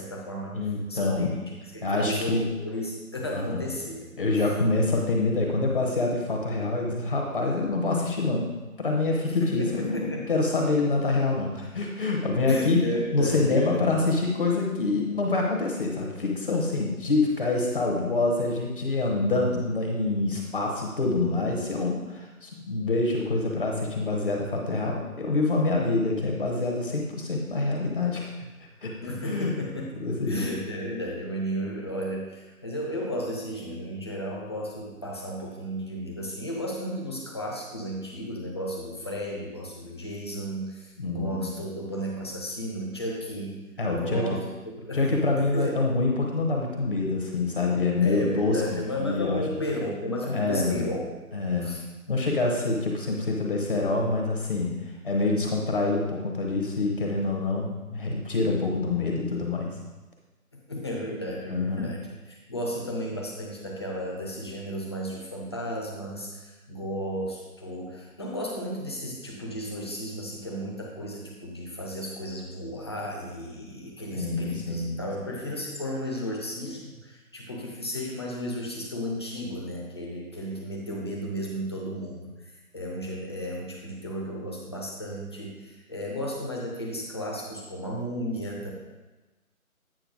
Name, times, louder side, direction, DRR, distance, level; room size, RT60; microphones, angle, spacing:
voice 1, 0.0-0.6 0.9-4.1 4.4-4.5 9.2-10.3 12.5-13.9 29.0-29.9 30.3-43.6 43.9-44.4 44.9-45.7 48.0-51.0 51.6-51.8 60.5-88.7, equal, 20° left, -2 dB, 0.8 m, -34 dB
voice 2, 0.5-1.3 1.8-2.5 3.3-3.6 4.2-8.5 8.8-12.8 13.1-28.3 28.8-28.9 29.2-29.5 30.0-30.5 41.0-41.5 43.8-44.4 44.9-49.4 50.3-50.9 51.3-51.7 52.1-59.7 61.5-61.9 74.1-75.0, left 3 dB, 35° left, 0 dB, 1.1 m, -26 dB
8.9 x 5.5 x 3.9 m, 1.2 s
figure-of-eight pair, 155°, 43 cm